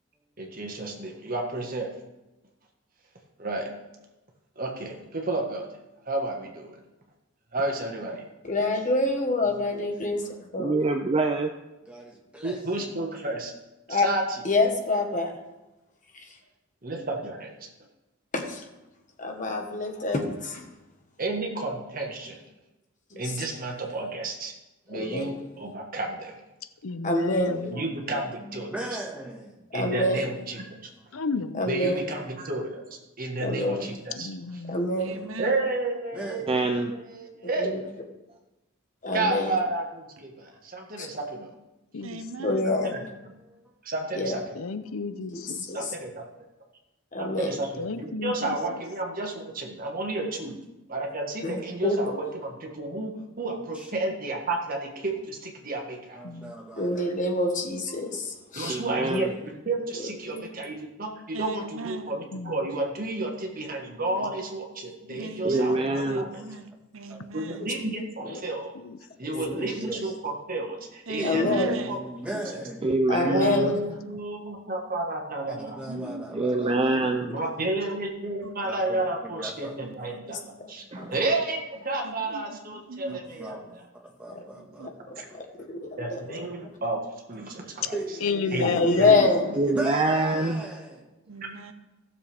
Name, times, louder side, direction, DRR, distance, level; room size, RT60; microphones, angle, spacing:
voice 1, 0.4-1.9 3.4-3.7 4.5-5.7 6.0-6.8 7.5-8.2 12.4-13.5 13.9-14.4 16.8-17.7 21.2-22.4 23.2-24.5 24.9-26.3 27.6-29.0 29.7-30.8 31.6-34.3 35.4-36.5 37.0-37.8 39.1-41.5 42.6-43.3 43.8-44.4 45.7-46.3 47.2-50.6 50.9-56.2 58.5-66.4 67.3-68.7 69.2-72.0 72.3-72.6 73.2-75.8 77.3-80.4 80.7-80.8 81.1-83.6 85.2-85.3 86.0-87.9 88.5-89.2, right 2 dB, 45° right, 1 dB, 1.6 m, -31 dB
voice 2, 8.4-10.7 13.9-14.1 14.4-15.3 18.3-18.6 19.2-20.7 23.1-23.2 24.9-25.3 27.0-27.6 29.7-30.2 31.6-32.0 33.4-33.9 34.7-35.2 37.6-37.8 39.0-39.5 41.0-41.1 42.4-43.0 44.2-44.4 45.3-45.4 45.7-45.8 47.1-47.5 51.4-52.2 56.8-58.8 59.1-59.3 60.0-60.5 67.6-67.7 69.5-69.7 71.2-71.7 73.1-73.7 75.9-76.1 77.3-77.4 80.3-81.0 84.3-84.4 84.8-86.4 88.7-89.4, left 2 dB, 40° left, 2 dB, 1.4 m, -26 dB
voice 3, 10.6-11.5 36.5-36.9 58.7-59.3 65.4-66.2 72.8-73.7 76.3-77.3 80.9-81.1 89.6-90.6, right 2 dB, 25° right, 5 dB, 0.4 m, -25 dB
voice 4, 11.9-12.9 28.1-29.6 35.3-35.5 36.1-36.5 43.4-43.6 50.5-50.6 53.7-53.9 56.2-57.1 64.2-64.3 67.1-67.2 69.3-70.1 71.2-73.0 75.8-77.2 78.7-79.8 80.1-80.2 83.1-83.7 84.0-85.0 85.3-85.7 87.9-91.1, right 1 dB, 5° right, -2 dB, 1.7 m, -38 dB
voice 5, 26.8-27.8 31.1-31.7 34.2-34.9 41.9-42.6 44.5-45.7 47.8-48.6 56.2-56.5 62.3-62.6 65.1-65.3 68.8-69.0 73.1-74.2 88.2-89.3, left 4 dB, 85° left, 11 dB, 0.6 m, -32 dB
voice 6, 35.0-35.6 42.0-42.7 61.3-62.2 65.2-65.8 66.1-67.7 71.1-72.0 75.7-76.3 78.4-78.5 79.8-80.0 82.0-83.2 84.5-84.9 91.3-91.7, right 3 dB, 80° right, 8 dB, 0.8 m, -39 dB
15.5 x 7.0 x 3.5 m, 1.0 s
head